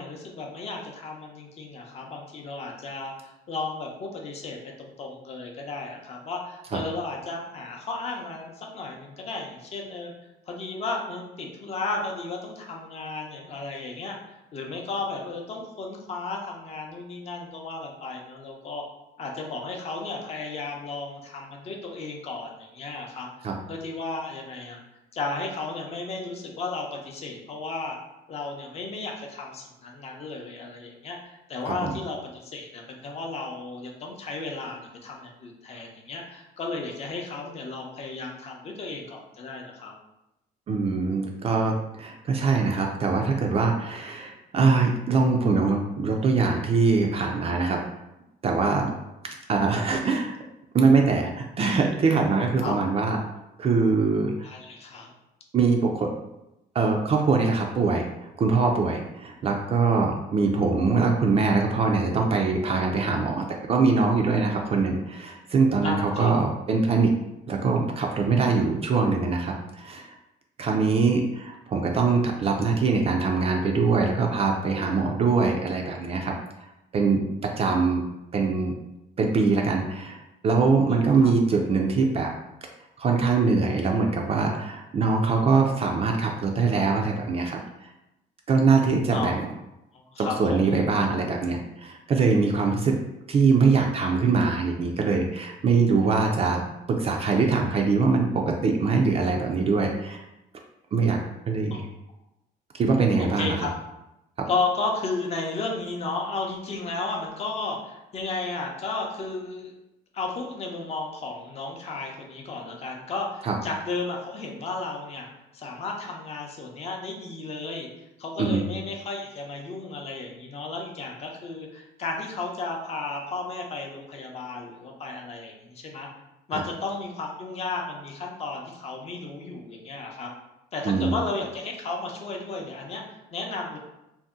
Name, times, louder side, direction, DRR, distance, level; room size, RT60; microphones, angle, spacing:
voice 1, 0.0-10.1 10.5-18.8 19.2-24.8 25.1-28.0 28.3-39.9 52.6-52.7 54.4-55.1 65.8-66.3 80.8-81.3 89.1-89.3 89.9-90.8 101.7-101.9 103.2-103.7 104.5-109.7 110.1-115.3 115.5-126.1 126.5-130.3 130.7-133.8, left 3 dB, 40° left, 1 dB, 0.6 m, -34 dB
voice 2, 40.7-47.8 48.4-48.9 49.5-50.3 50.7-53.2 53.6-54.5 55.5-56.1 56.7-67.1 67.5-70.2 70.6-76.3 76.9-77.2 77.6-78.0 78.3-78.7 79.2-82.3 83.0-87.6 88.5-89.4 90.2-93.0 93.3-96.6 96.9-100.2 100.9-101.2 101.5-101.8 102.7-103.6 113.4-113.5 118.4-118.6 126.5-126.6 130.8-131.2, right 4 dB, 35° right, 2 dB, 0.4 m, -23 dB
2.6 x 2.1 x 3.5 m, 0.90 s
cardioid pair, 110°, 17 cm